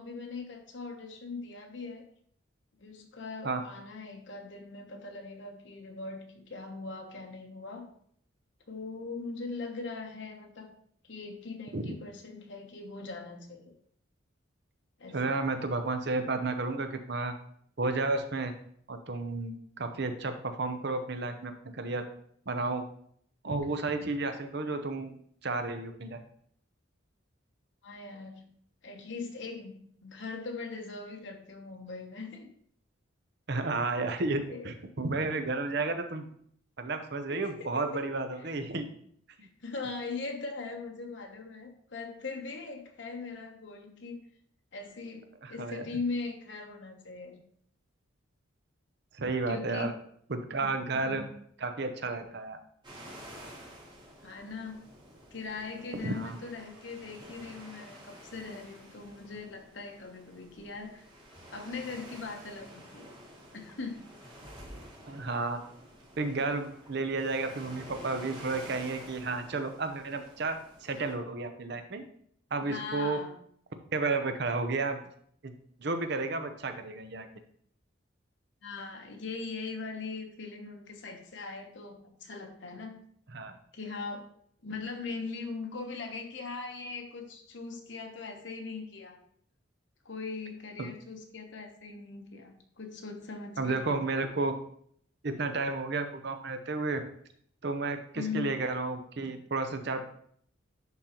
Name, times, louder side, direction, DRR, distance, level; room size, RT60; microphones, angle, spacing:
voice 1, 0.0-2.1 2.8-7.9 8.7-10.7 11.0-13.7 15.0-15.4 27.8-28.5 28.8-29.7 30.0-32.5 34.5-34.7 37.3-38.0 38.4-38.5 39.4-44.2 44.7-47.4 49.5-49.9 50.6-50.7 51.0-51.3 54.2-54.9 55.3-61.1 61.5-63.1 63.5-64.1 72.6-73.3 78.6-83.0 83.7-84.2 84.6-89.2 90.0-94.0 98.1-98.5, left 4 dB, 60° left, 4 dB, 1.0 m, -40 dB
voice 2, 15.1-17.3 17.8-18.5 18.9-22.0 22.5-22.8 23.4-26.2 33.5-36.3 36.8-38.8 39.4-39.5 45.4-45.8 49.1-49.9 50.3-51.2 51.6-52.6 56.0-56.3 65.1-65.6 66.2-72.1 72.5-73.2 73.9-75.1 75.4-75.5 75.8-77.3 83.3-83.6 90.8-90.9 93.6-94.5 95.2-97.0 97.6-100.0, right 3 dB, 55° right, 7 dB, 0.7 m, -32 dB
sound 1, 52.8-71.1, equal, 20° right, 1.3 m, -50 dB
10.5 x 3.8 x 2.9 m, 0.64 s
head